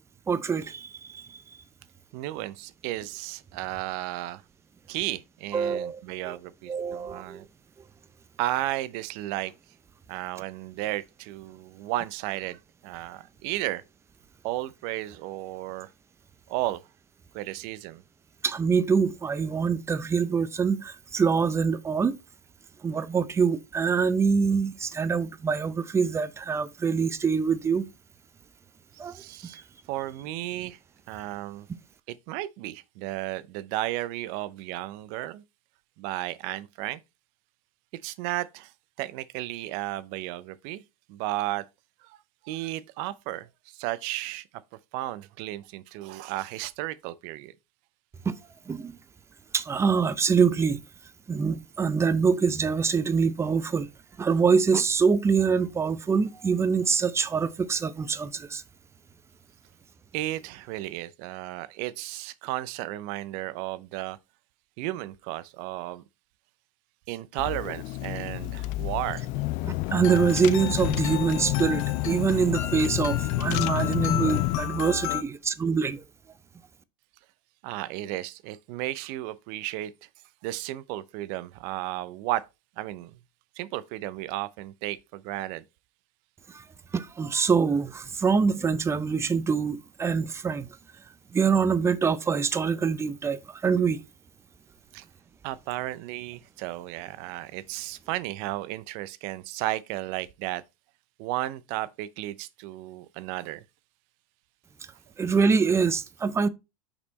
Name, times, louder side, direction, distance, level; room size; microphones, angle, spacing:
voice 1, 0.3-1.4 5.5-6.4 6.7-7.5 18.4-22.2 22.8-27.9 29.0-29.2 29.5-29.6 48.3-48.4 48.7-48.9 49.5-50.8 51.3-53.9 54.2-58.6 69.6-76.0 86.5-86.6 86.9-90.7 91.3-94.0 105.2-106.5, right 5 dB, 15° right, 0.5 m, -25 dB
voice 2, 2.1-4.4 4.9-7.5 8.4-9.5 10.1-13.8 14.4-15.9 16.5-16.8 17.3-18.0 29.1-30.8 31.1-31.7 32.1-35.4 36.0-37.0 38.0-38.7 39.0-40.8 41.1-41.6 42.0-42.2 42.4-44.5 44.9-47.5 60.1-64.2 64.8-66.0 67.1-69.3 77.6-79.9 80.4-82.4 82.8-83.1 83.6-85.6 94.9-95.0 95.4-100.6 101.2-103.6, right 16 dB, 55° right, 0.6 m, -34 dB
Car / Engine, 67.4-74.6, left 16 dB, 45° left, 0.4 m, -29 dB
sound 1, 70.0-75.2, left 13 dB, 70° left, 1.0 m, -33 dB
5.9 x 4.2 x 4.1 m
supercardioid pair, 125°, 19 cm